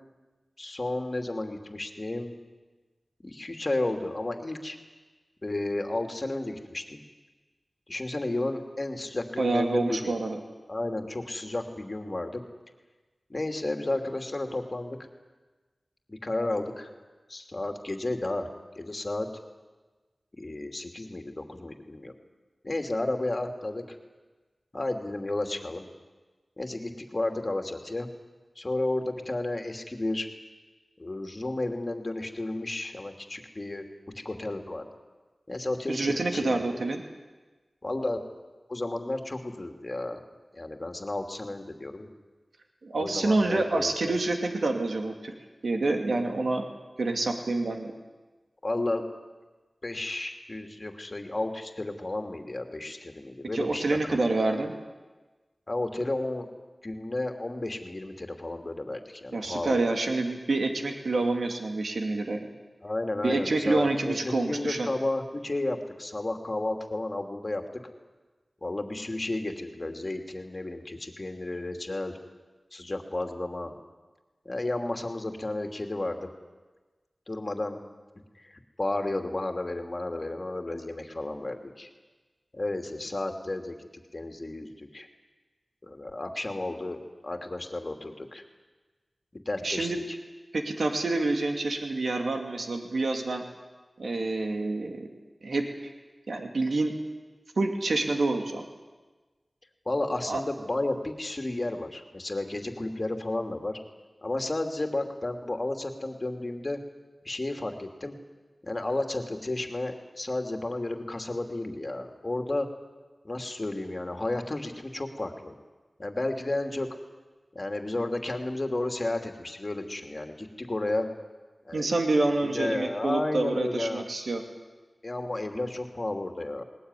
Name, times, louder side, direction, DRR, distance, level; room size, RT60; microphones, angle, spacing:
voice 1, 0.6-2.3 3.2-4.8 5.4-7.0 7.9-10.1 10.7-12.4 13.3-15.0 16.1-16.9 17.3-18.5 18.8-19.3 20.4-22.1 22.6-24.0 24.7-25.9 26.6-28.1 28.6-30.3 31.0-33.9 34.2-34.9 35.5-36.6 37.8-38.2 38.7-40.2 40.5-42.1 43.0-44.2 48.6-49.0 49.8-54.6 55.7-56.5 56.8-60.0 62.8-67.6 68.6-72.2 72.7-73.7 74.4-76.3 77.3-77.8 78.4-81.9 82.5-83.8 84.1-85.1 85.8-87.0 87.2-88.4 89.4-90.2 99.8-103.8 104.2-106.8 107.2-108.2 108.6-112.7 113.2-115.5 116.0-116.9 117.5-121.1 121.6-121.9 122.5-124.1 125.0-126.6, left 2 dB, 40° left, 5 dB, 2.9 m, -32 dB
voice 2, 9.4-10.4 35.9-37.0 42.8-45.3 45.6-46.6 47.0-47.9 53.5-54.7 59.3-62.5 63.2-64.9 89.6-90.0 90.5-93.4 94.0-95.1 95.4-95.9 96.3-96.9 97.6-98.6 100.3-100.4 121.7-124.4, right 2 dB, 85° right, 4 dB, 2.5 m, -27 dB
20.0 x 19.5 x 9.9 m, 1.3 s
wide cardioid pair, 65°, 0 cm